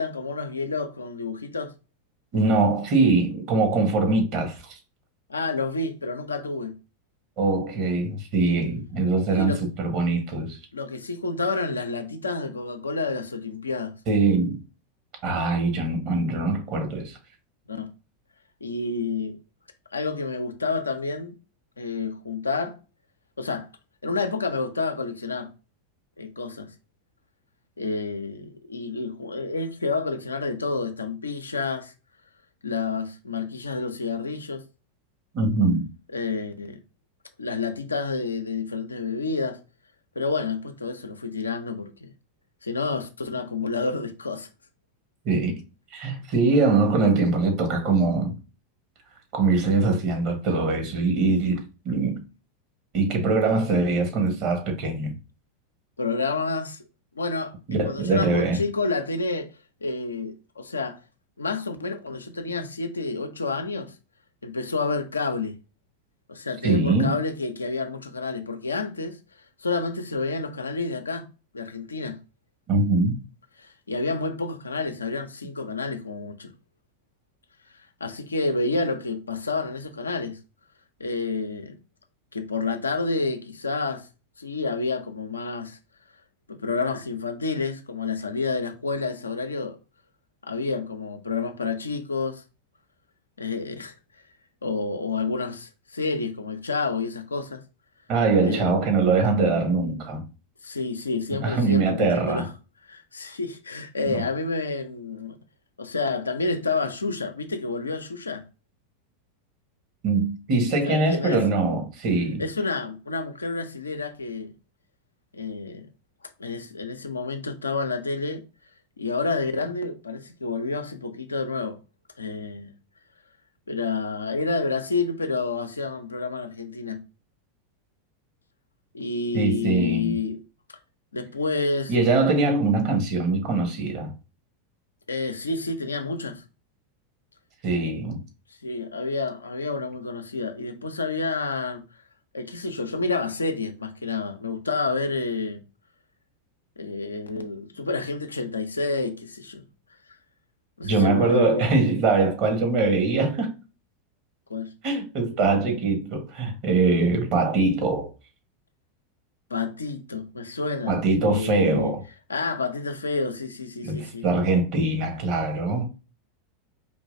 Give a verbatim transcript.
como unos hielos con dibujitos. No, sí, como con formitas. Ah, los vi, pero nunca tuve. Ok, sí, esos Y eran lo, súper bonitos. lo que sí juntaban eran las latitas de Coca-Cola de las Olimpiadas. Sí, ay, yo no, yo no recuerdo eso. ¿No? Y algo que me gustaba también eh, juntar, o sea, en una época me gustaba coleccionar eh, cosas. Eh, y, y ju- él se va a coleccionar de todo, estampillas, las marquillas de los cigarrillos, Ujú. eh, las latitas de, de diferentes bebidas. Pero bueno, después todo eso lo fui tirando porque si no, esto es un acumulador de cosas. Sí, sí, a uno con el tiempo le toca como, como irse deshaciendo de todo eso. ¿Y, y, y, y qué programas te veías cuando estabas pequeño? Programas, bueno, eh, De, cuando yo de era muy T V. chico, la tele, eh, o sea, más o menos cuando yo tenía siete ocho años, empezó a haber cable. O sea, T V por Sí, cable que, que había muchos canales, porque antes solamente se veían los canales de acá, de Argentina, ujú, y había muy pocos canales, habían cinco canales como mucho. Así que veía lo que pasaban en esos canales. Eh, que por la tarde quizás sí había como más programas infantiles, como a la salida de la escuela, a ese horario había como programas para chicos, eh, o, o algunas series como El Chavo y esas cosas. ay, el Eh, chavo que no lo dejan de dar nunca. sí, sí, siempre, A mí me siempre pasándolo. aterra. Sí, eh, a No. mí me... O sea, también estaba Yuya, ¿viste que volvió Yuya? Mm, sí sé quién ¿La, es, la pero tenés? no, sí. Es una, una mujer brasilera que eh, en, es- en ese momento estaba en la tele y ahora de grande parece que volvió hace poquito de nuevo. Eh, era, era de Brasil, pero hacía un programa en Argentina. Sí, sí. Y Y después, ella no tenía como una canción muy conocida. eh, sí, sí, tenía muchas. Sí. Sí, había, había una muy conocida. Y después había, eh, qué sé yo, yo miraba series más que nada. Me gustaba ver eh, eh, el Super Agente ochenta y seis, qué sé yo. No sé Yo me si vos... acuerdo, ¿sabes cuál yo me veía? ¿Cuál? Estaba chiquito. Eh, Patito. Patito, me suena. Patito feo. Eh, ah, Patito Feo, sí, sí, sí, sí, Es de sí. Argentina, claro.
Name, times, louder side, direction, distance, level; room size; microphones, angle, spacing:
voice 1, 0.0-1.7 5.3-6.7 9.4-9.6 10.7-13.9 17.7-17.9 18.6-19.4 19.9-21.4 21.8-22.8 23.4-23.7 24.0-25.5 26.2-26.7 27.8-31.9 32.6-34.6 36.1-36.8 37.4-39.6 40.2-42.1 42.6-44.5 51.2-51.6 56.0-56.8 57.2-57.5 57.8-59.5 59.8-61.0 61.4-63.9 64.4-65.5 66.3-69.2 69.6-71.3 71.5-72.2 73.6-76.5 78.0-80.4 81.0-81.8 82.3-84.1 84.4-85.8 86.5-89.8 90.4-92.4 93.4-93.9 94.6-97.6 98.4-98.7 100.6-102.5 102.9-105.4 105.8-108.4 110.9-111.4 112.4-114.5 115.3-115.9 116.4-118.4 119.0-121.8 122.2-122.7 123.7-127.0 128.9-130.4 131.1-131.9 135.1-136.4 138.6-141.8 142.3-145.6 146.8-149.6 150.8-151.7 154.5-154.7 159.5-161.0 161.2-161.9 162.3-164.3, left 4 dB, 80° left, 0.5 m, -29 dB
voice 2, 2.3-4.8 7.4-10.5 14.1-14.6 15.2-17.1 35.3-35.9 45.2-45.6 45.9-48.3 49.3-51.6 51.8-52.2 52.9-55.1 57.7-58.6 66.6-67.2 72.7-73.2 98.1-100.2 101.3-102.5 104.1-104.2 110.0-112.4 129.3-130.1 131.9-134.1 137.6-138.2 150.8-153.5 154.8-158.1 160.9-162.0 163.8-165.9, right 3 dB, 45° right, 1.4 m, -22 dB
4.6 x 3.0 x 2.6 m
figure-of-eight pair, 85°, 0 cm